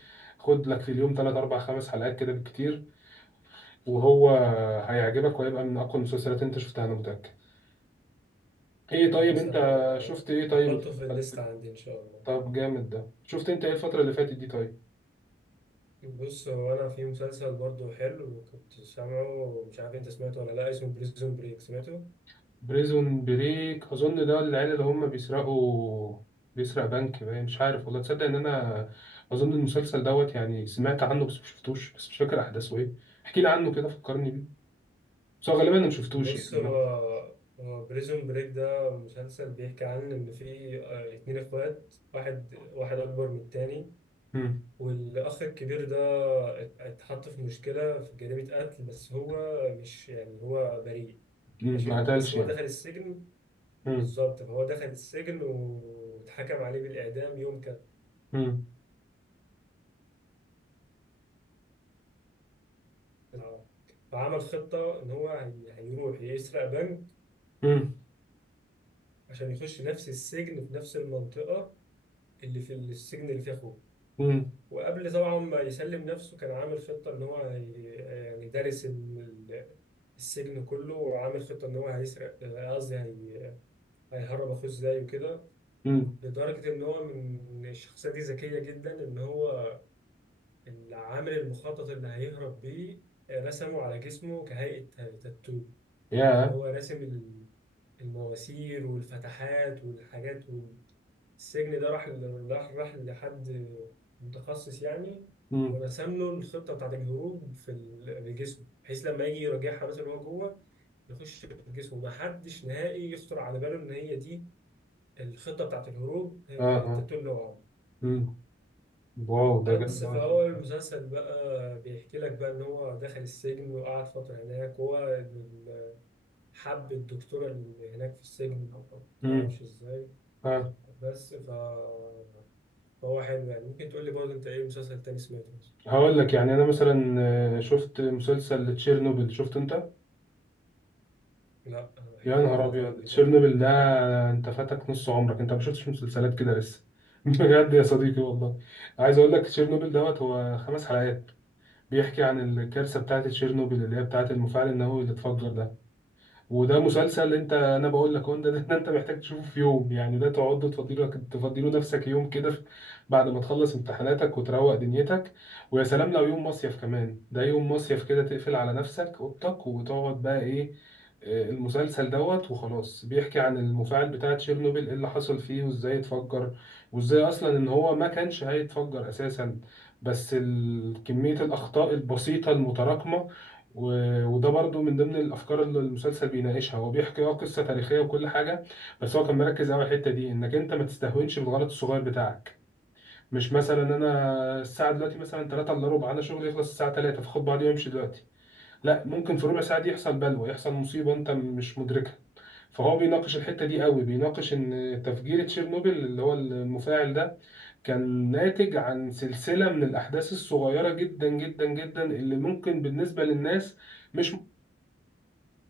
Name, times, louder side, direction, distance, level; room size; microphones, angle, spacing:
voice 1, 0.0-2.8 3.1-3.2 3.5-7.2 8.9-10.8 11.1-11.2 12.3-13.0 13.3-14.7 22.6-26.2 26.6-32.9 33.2-34.4 35.4-36.7 44.3-44.5 51.6-52.4 53.8-54.1 58.3-58.6 67.6-67.9 74.2-74.5 85.8-86.1 96.1-96.5 105.5-105.8 116.6-117.0 118.0-118.3 119.2-120.2 129.2-129.5 130.4-130.7 135.8-139.9 142.2-146.8 147.2-151.2 151.9-155.7 156.5-192.4 193.0-198.1 198.5-214.4, right 2 dB, 15° left, 0.9 m, -26 dB
voice 2, 9.2-10.2 10.5-12.2 16.0-18.4 18.7-22.0 36.1-41.8 42.1-43.9 44.8-51.1 51.7-53.2 53.9-57.8 63.3-63.6 64.1-67.0 69.3-71.8 72.4-73.7 74.7-79.7 80.2-83.6 84.1-85.5 86.2-89.8 90.7-93.0 93.3-95.7 96.3-97.4 98.0-100.8 101.4-103.9 104.2-105.3 105.7-110.6 111.1-114.5 115.2-117.6 119.6-126.0 126.5-130.1 131.0-132.4 133.0-135.6 141.6-144.0, equal, 60° right, 1.0 m, -35 dB
3.0 x 2.5 x 2.7 m
head